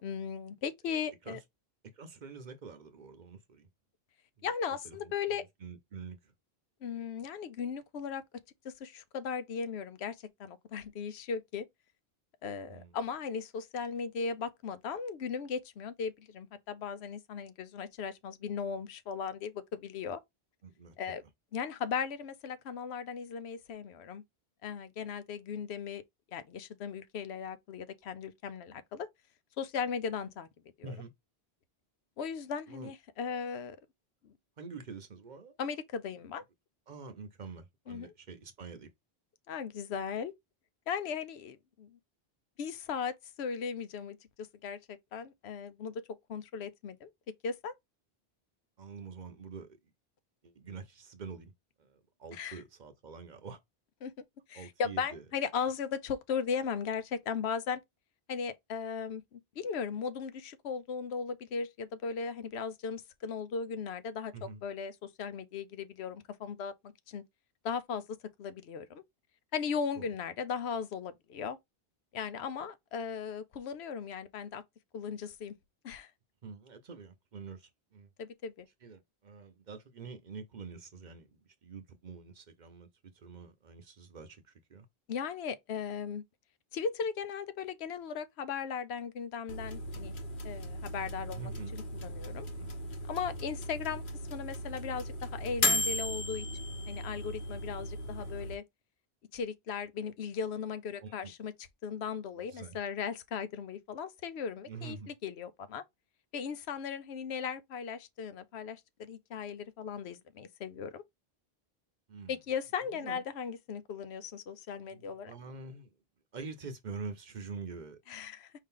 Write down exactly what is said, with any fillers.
Imm, peki, Ekran eee s ekran süreniz ne kadardır bu arada onu sorayım? Yani, Cep aslında, telefonu böyle gün günlük. Imm, yani, günlük olarak açıkçası şu kadar diyemiyorum. Gerçekten o kadar değişiyor ki. Eee, Hımm. ama, hani, sosyal medyaya bakmadan günüm geçmiyor diyebilirim. Hatta bazen insan, hani, gözünü açar açmaz bir ne olmuş falan diye bakabiliyor. Eee, Tabii. yani, haberleri mesela kanallardan izlemeyi sevmiyorum. Eee, genelde gündemi, yani, yaşadığım ülkeyle alakalı ya da kendi ülkemle alakalı sosyal medyadan takip Hı ediyorum. hı. O yüzden, Evet. hani, eee Hangi ülkedesiniz bu arada? Amerika'dayım ben. A, mükemmel. Hı Ben hı. de şey, İspanya'dayım. A, güzel. Yani, hani, iii, bir saat söyleyemeyeceğim açıkçası gerçekten. Eee, bunu da çok kontrol etmedim. Peki ya sen? Anladım o zaman. Burada, iii, günah keçisi ben olayım. Eee, altı saat falan galiba. altı Ya, ben, yedi. hani, az ya da çoktur diyemem. Gerçekten bazen, hani, emm, bilmiyorum modum düşük olduğunda olabilir ya da, böyle, hani, biraz canım sıkkın olduğu günlerde daha Hı çok, hı. böyle, sosyal medyaya girebiliyorum. Kafamı dağıtmak için daha fazla takılabiliyorum. Hani, yoğun Doğru. günlerde daha az olabiliyor. Yani, ama, eee, kullanıyorum, yani, ben de aktif kullanıcısıyım. Hımm. E, tabii ya, kullanıyoruz. Imm, Tabii, tabii. şeyde, eee, daha çok ne ne kullanıyorsunuz? Yani, işte, YouTube mu, Instagram mı, Twitter mı? Hangisi sizi daha çok çekiyor? Yani, emm, Twitter'ı genelde, böyle, genel olarak haberlerden, gündemden, hani, eee, haberdar Hı olmak hı. için kullanıyorum. Ama Instagram kısmını mesela birazcık daha eğlenceli olduğu için, hani, algoritma birazcık daha, böyle, içerikler benim ilgi alanıma göre Anladım. karşıma çıktığından dolayı Güzel. mesela reels kaydırmayı falan seviyorum ve Hı hı, hı. keyifli geliyor bana. Ve insanların, hani, neler paylaştığını, paylaştıkları hikâyeleri falan da izlemeyi seviyorum. Hımm. Peki ya sen Güzel. genelde hangisini kullanıyorsun sosyal medya olarak? Ben ayırt etmiyorum. Hepsi çocuğum gibi.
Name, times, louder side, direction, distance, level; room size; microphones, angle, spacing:
voice 1, 0.0-1.4 4.4-5.4 6.8-8.2 8.6-11.7 12.4-20.2 21.0-21.2 21.5-24.2 24.6-26.0 26.3-29.1 29.6-30.5 30.8-30.9 32.2-33.8 34.2-34.3 35.6-36.4 37.9-38.1 39.5-40.3 40.9-42.0 42.6-46.0 46.3-47.1 47.4-47.7 52.3-52.6 54.0-54.1 54.5-57.8 58.3-66.7 67.1-67.2 67.6-69.0 69.5-71.6 72.1-74.6 74.9-75.6 75.8-76.1 78.2-78.7 85.1-86.2 86.7-90.1 90.4-92.5 93.1-94.0 94.3-98.6 99.3-101.5 101.8-105.8 106.3-111.0 112.3-115.3 118.1-118.5, left 6 dB, 85° left, 0.9 m, -37 dB
voice 2, 1.9-3.7 4.4-4.5 4.8-6.3 12.7-13.0 20.6-21.2 30.8-31.1 32.7-32.9 34.6-35.5 36.9-38.9 48.8-49.7 50.4-51.5 51.8-53.6 54.5-55.2 64.3-64.6 70.0-70.1 76.4-78.1 78.8-84.9 91.4-91.7 92.5-92.8 101.0-101.3 102.3-102.8 104.7-105.1 112.1-112.4 112.8-113.2 114.9-115.9 116.3-118.0, right 5 dB, 50° right, 0.7 m, -46 dB
sound 1, 89.5-98.5, left 2 dB, 55° left, 1.0 m, -36 dB
4.9 x 2.8 x 3.7 m
omnidirectional pair, 1.1 m